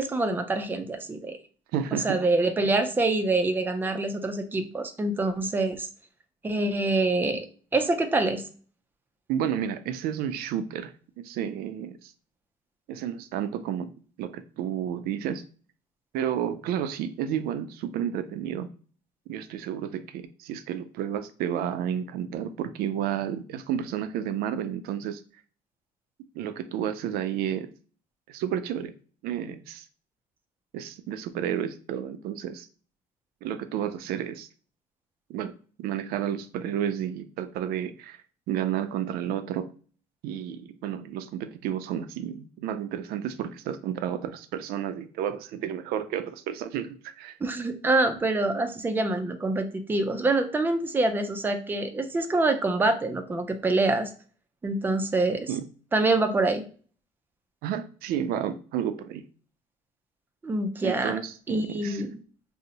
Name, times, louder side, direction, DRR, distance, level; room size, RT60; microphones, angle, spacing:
voice 1, 0.0-1.4 1.9-5.9 6.4-7.5 7.7-8.4 47.4-54.1 54.6-55.5 55.9-56.6 60.4-61.2 61.5-62.1, right 2 dB, 15° right, 7 dB, 0.3 m, -25 dB
voice 2, 1.7-2.2 2.6-2.7 9.3-12.1 12.9-13.9 14.2-15.4 16.1-18.7 19.3-25.2 26.3-27.7 28.3-28.9 29.2-29.8 30.7-32.7 33.4-34.5 35.3-35.5 35.8-38.2 38.5-39.7 40.2-47.4 55.5-55.7 57.6-59.2 60.8-62.0, right 9 dB, 85° right, 11 dB, 0.4 m, -31 dB
2.7 x 2.0 x 3.8 m, 0.41 s
cardioid pair, 150°, 15 cm